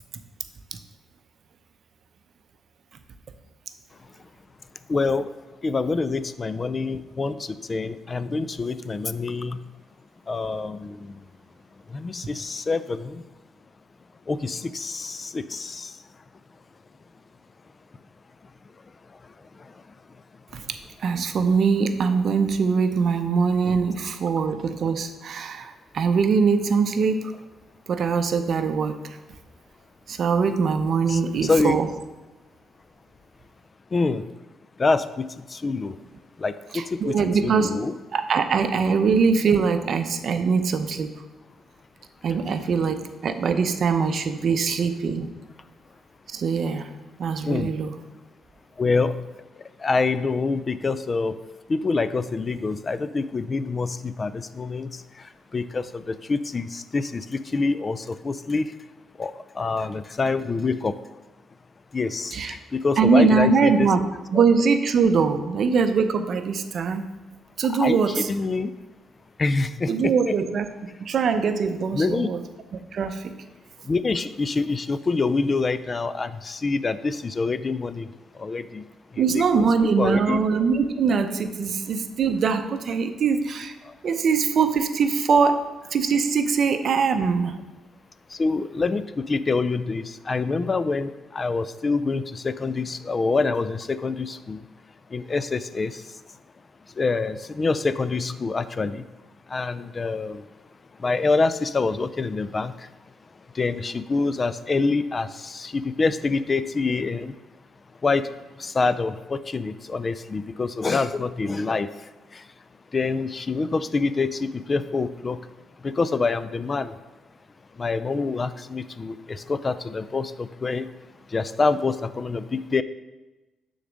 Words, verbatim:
Well, if I'm going to rate my money one to ten, I am going to rate my money, um, let me say seven. Okay, six, six. As for me, I'm going to rate my morning four because I really need some sleep, but I also gotta work. So I'll rate my morning a Sorry, four. hmm, that's pretty too low. Like pretty, pretty Yeah, too because low. I, I, I really feel like I, s- I need some sleep. I, I feel like I, by this time I should be sleeping. So yeah, that's really low. Well, I know because of people like us in Lagos, I don't think we need more sleep at this moment because of the truth is this is literally or supposedly uh, the time we wake up. Yes, because I of why mean, did I I say heard this? one, but is it true though? That you guys wake up by this time? To do Are you what? kidding me? To do what exactly? Try and get a bus or Maybe what? Or traffic. maybe you should, you should you should open your window right now and see that this is already morning already in It's not Lagos. money People now. already I'm looking at it. It's, it's still dark. What are it is? It is four fifty four, fifty six a.m. So let me quickly tell you this. I remember when I was still going to secondary school, or when I was in secondary school, in S S S, uh, senior secondary school actually, and uh, my elder sister was working in the bank. Then she goes as early as she prepares three thirty a m. Quite sad, unfortunate, honestly, because of that's not a life. Then she wake up three thirty, prepare four o'clock. Because of I am the man, my mom will ask me to escort her to the bus stop where their staff bus are coming to pick them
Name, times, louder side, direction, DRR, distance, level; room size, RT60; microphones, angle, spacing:
voice 1, 4.9-5.3 5.6-9.6 10.3-11.1 11.9-13.2 14.3-15.9 31.1-31.8 33.9-34.2 34.8-35.9 36.4-37.2 37.4-37.9 47.5-47.7 48.8-49.2 49.8-51.4 51.7-55.0 55.5-58.7 59.2-60.9 61.9-63.9 64.3-64.4 67.8-68.7 69.4-70.3 71.9-72.3 73.9-78.1 78.4-78.8 79.2-79.6 80.0-80.4 83.9-84.0 88.3-94.6 95.1-96.0 97.0-99.0 99.5-100.4 101.0-102.9 103.6-107.3 108.0-108.3 108.6-111.9 112.3-112.4 112.9-115.4 115.8-116.9 117.8-120.9 121.3-122.8, left 4 dB, 30° left, 14 dB, 0.3 m, -26 dB
voice 2, 20.5-27.3 27.9-29.2 30.1-31.9 36.7-37.7 38.1-41.1 42.2-45.3 46.3-46.9 47.2-47.9 62.3-62.5 63.0-64.0 64.3-67.1 67.6-68.3 69.9-70.7 71.0-72.4 72.7-73.3 79.2-83.8 84.0-85.6 85.9-87.6, right 5 dB, 55° right, 9 dB, 0.6 m, -22 dB
6.7 x 4.0 x 6.3 m, 1.1 s
cardioid pair, 90°, 0 cm